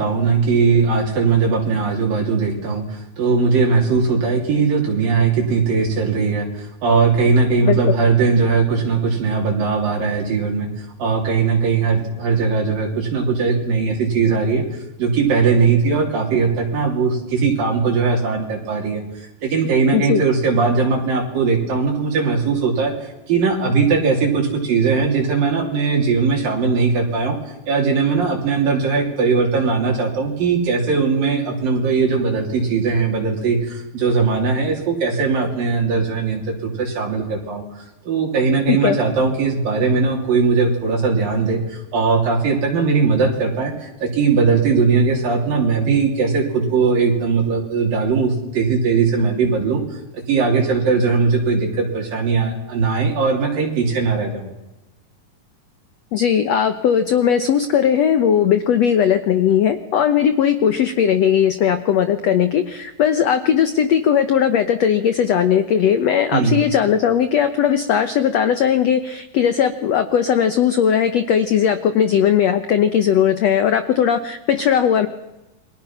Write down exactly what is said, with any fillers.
हूँ ना कि आजकल मैं जब अपने आजू-बाजू देखता हूँ, तो मुझे महसूस होता है कि जो दुनिया है कितनी तेज़ चल रही है और कहीं न कहीं मतलब बिल्कुल, हर दिन जो है कुछ न कुछ नया बदलाव आ रहा है जीवन में और कहीं न कहीं हर हर जगह जो है कुछ न कुछ एक नई ऐसी चीज़ आ रही है, जो कि पहले नहीं थी और काफ़ी हद तक ना अब उस किसी काम को जो है आसान कर पा रही है। लेकिन कहीं न कहीं जी, फिर उसके बाद जब मैं अपने आप को देखता हूँ ना, तो मुझे महसूस होता है कि ना अभी तक ऐसी कुछ-कुछ चीज़ें हैं, जिसे मैं ना अपने जीवन में शामिल नहीं कर पाया हूँ या जिन्हें मैं ना अपने अंदर जो है एक परिवर्तन लाना चाहता हूँ कि कैसे उनमें अपने मतलब ये जो बदलती चीज़ें हैं, बदलती जो ज़माना है, इसको कैसे मैं अपने अंदर जो है नियंत्रित रूप से शामिल कर पाऊँ। तो कहीं न कहीं ठीक मैं है। चाहता हूँ कि इस बारे में ना कोई मुझे थोड़ा-सा ध्यान दे और काफ़ी हद तक ना मेरी मदद कर पाएँ, ताकि बदलती दुनिया के साथ ना मैं भी कैसे खुद को एकदम मतलब डालूँ उस तेज़ी-तेज़ी से मैं भी बदलूँ, ताकि आगे चलकर जो है मुझे कोई दिक्कत परेशानी आ ना आए और मैं कहीं पीछे ना रह जाऊँ। जी, आप जो महसूस कर रहे हैं वो बिल्कुल भी गलत नहीं है और मेरी पूरी कोशिश भी रहेगी इसमें आपको मदद करने की। बस आपकी जो स्थिति को है थोड़ा बेहतर तरीके से जानने के लिए मैं आपसे ये हुँ। जानना चाहूँगी कि आप थोड़ा विस्तार से बताना चाहेंगे कि जैसे आप आपको ऐसा महसूस हो रहा है कि कई चीज़ें आपको अपने जीवन में ऐड करने की ज़रूरत है और आपको थोड़ा पिछड़ा हुआ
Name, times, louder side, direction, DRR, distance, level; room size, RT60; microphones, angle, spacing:
voice 1, 0.0-27.4 27.7-37.6 38.1-49.8 50.1-54.5 66.3-66.6, right 4 dB, 60° right, 0 dB, 4.6 m, -19 dB
voice 2, 56.1-75.1, left 8 dB, 85° left, 10 dB, 1.4 m, -18 dB
29.5 x 22.5 x 5.9 m, 0.99 s
omnidirectional pair, 4.5 m